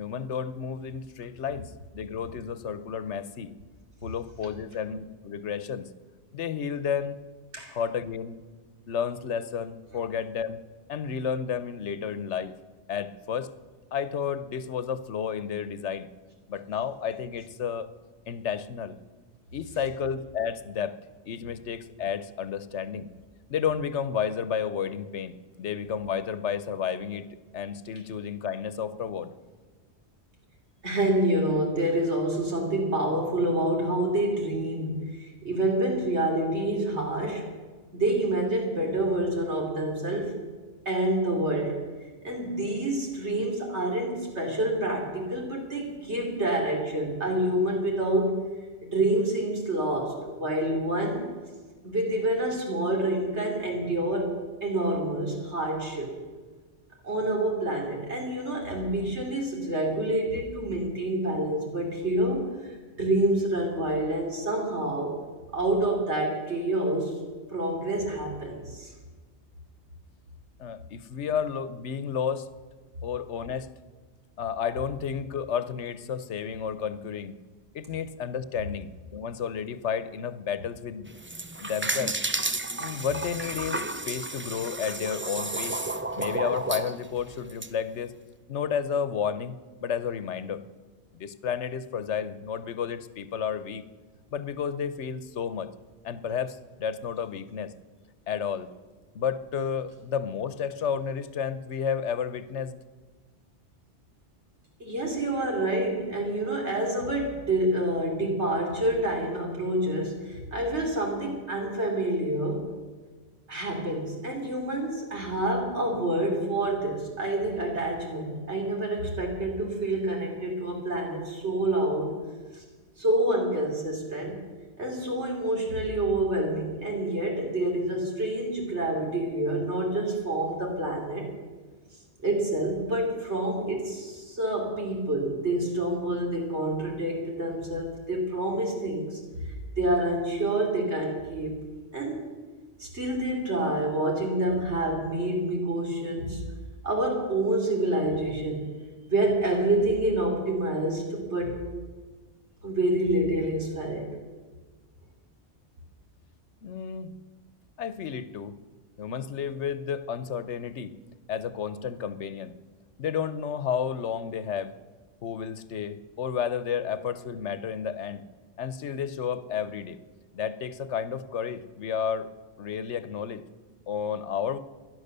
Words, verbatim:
Humans don't move in straight lines. Their growth is a circular, messy, full of pauses and regressions. They heal then, hurt again, learns lesson, forget them, and relearn them in later in life. At first, I thought this was a flaw in their design, but now I think it's uh, intentional. Each cycle adds depth, each mistake adds understanding. They don't become wiser by avoiding pain. They become wiser by surviving it and still choosing kindness afterward. And you know, there is also something powerful about how they dream. Even when reality is harsh, they imagine better version of themselves and the world. And these dreams aren't special practical, but they give direction. A human without dream seems lost, while one with even a small dream can endure enormous hardship on our planet. And you know, ambition is regulated to maintain balance, but here dreams run wild, and somehow out of that chaos progress happens. Uh, if we are lo- being lost or honest, uh, I don't think Earth needs a saving or conquering. It needs understanding. Humans already fight enough battles with themselves. And what they need is space to grow at their own pace. Maybe our final report should reflect this not as a warning but as a reminder. This planet is fragile not because its people are weak, but because they feel so much. And perhaps that's not a weakness at all, but uh, the most extraordinary strength we have ever witnessed. Yes, you are right. And you know, as our de- uh, departure time approaches, I feel something unfamiliar happens, and humans have a word for this. I think attachment. I never expected to feel connected to a planet so loud, so inconsistent, and so emotionally overwhelming. And yet there is a strange gravity here, not just from the planet itself, but from its uh, people. They stumble, they contradict themselves, they promise things they are unsure they can keep, and still they try. Watching them have made me question our own civilization, where everything is optimized but very little is felt. Mm, I feel it too. Humans live with uncertainty as a constant companion. They don't know how long they have, who will stay, or whether their efforts will matter in the end, and still they show up every day. That takes a kind of courage we are rarely acknowledged on our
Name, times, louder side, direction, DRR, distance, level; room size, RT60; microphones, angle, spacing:
voice 1, 0.0-3.5 4.0-5.9 6.3-7.2 7.6-8.4 8.9-10.6 10.9-12.5 12.9-13.5 13.9-16.1 16.5-17.9 18.3-19.0 19.5-21.0 21.3-23.1 23.5-27.3 27.5-29.3 70.6-72.5 73.0-73.7 74.4-77.4 77.7-81.1 81.6-82.2 82.8-85.8 86.2-88.1 88.5-90.6 91.1-93.8 94.3-95.7 96.0-97.7 98.3-98.7 99.1-102.8 156.6-157.1 157.8-158.6 159.0-160.9 161.3-162.6 163.0-164.8 165.2-168.2 168.6-170.0 170.3-172.3 172.6-173.5 173.9-174.6, left 7 dB, 85° left, 14 dB, 1.1 m, -31 dB
voice 2, 30.8-37.5 37.9-40.4 40.9-41.8 42.2-48.4 48.8-51.3 51.8-54.4 54.6-56.1 57.0-62.5 63.0-65.1 65.5-67.2 67.5-68.9 104.8-112.7 113.5-122.2 122.5-122.6 123.0-124.4 124.8-131.3 132.2-141.6 141.9-142.3 142.8-146.4 146.8-148.7 149.1-151.7 152.6-154.1, right 1 dB, 75° right, 0 dB, 3.5 m, -27 dB
sound 1, 81.1-87.7, right 2 dB, 20° right, 0.3 m, -32 dB
17.0 x 11.5 x 6.7 m, 1.4 s
omnidirectional pair, 1.2 m